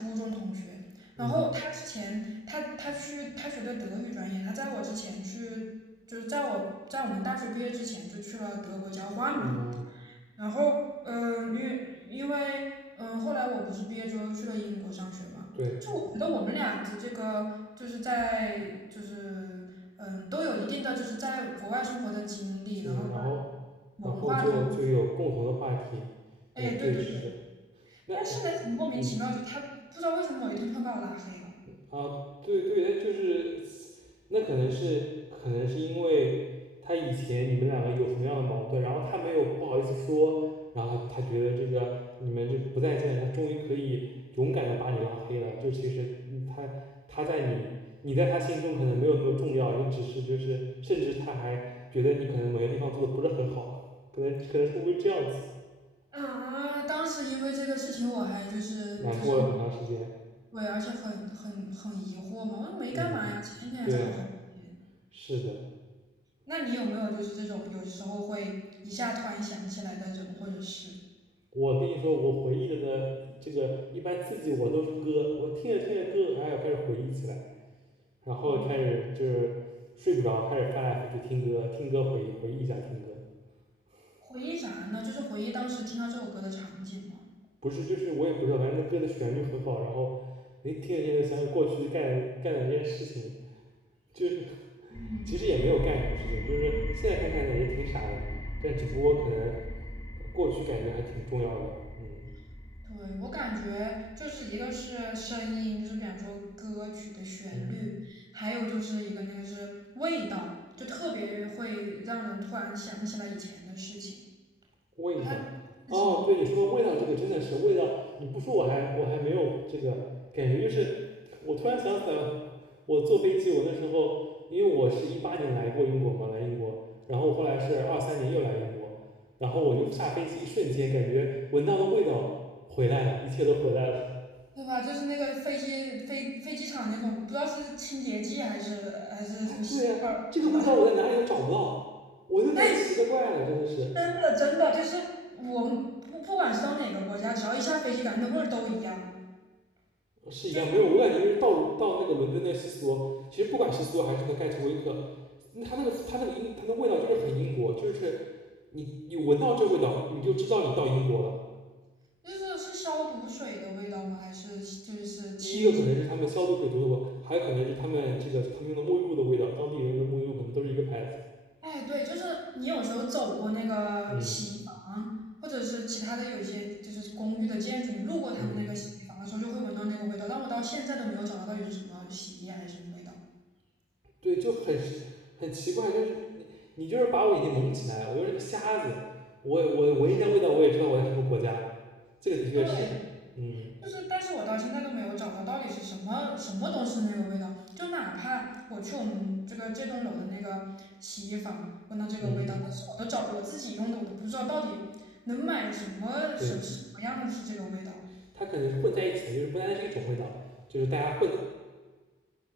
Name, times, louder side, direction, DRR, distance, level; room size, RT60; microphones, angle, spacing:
voice 1, 0.0-5.7 6.1-9.6 9.9-15.5 15.8-19.7 20.0-23.4 24.0-24.7 26.6-27.2 27.9-31.5 56.1-59.4 60.5-64.3 64.6-64.7 66.5-68.6 68.8-71.0 78.5-78.6 84.2-87.3 94.9-95.3 102.9-114.2 115.2-115.4 115.9-116.2 129.7-129.8 134.6-140.7 142.6-142.8 143.9-149.1 150.5-150.9 162.2-165.8 171.6-183.2 192.5-192.9 193.5-208.1, right 1 dB, 20° right, 1 dB, 5.8 m, -34 dB
voice 2, 9.4-9.8 15.5-15.8 22.8-23.4 24.0-26.1 26.6-27.3 28.1-28.4 28.9-29.1 31.7-33.9 34.3-36.4 36.8-40.5 40.7-46.8 47.1-47.7 48.0-53.8 54.1-55.4 59.0-60.1 62.9-63.2 63.9-64.1 65.1-65.6 71.5-77.4 78.3-79.6 80.0-83.2 87.6-90.3 90.6-93.3 94.1-94.6 94.8-95.0 95.3-98.2 98.6-99.6 100.2-102.3 107.5-107.8 115.0-115.4 115.9-120.1 120.3-120.9 121.3-122.4 122.9-124.2 124.5-126.8 127.1-128.9 129.4-132.3 132.7-134.1 139.4-140.0 140.3-141.8 142.3-143.9 150.3-155.1 155.5-158.2 158.7-161.4 165.4-171.1 174.1-174.4 178.4-178.8 184.2-189.0 189.4-191.7 192.2-192.9 193.4-193.8 202.2-202.7 206.4-206.6 208.3-210.4 210.7-211.3, equal, 40° right, 0 dB, 2.9 m, -29 dB
sound 1, 94.9-106.4, equal, 25° left, 2.1 m, -38 dB
27.5 x 20.5 x 7.2 m, 1.3 s
head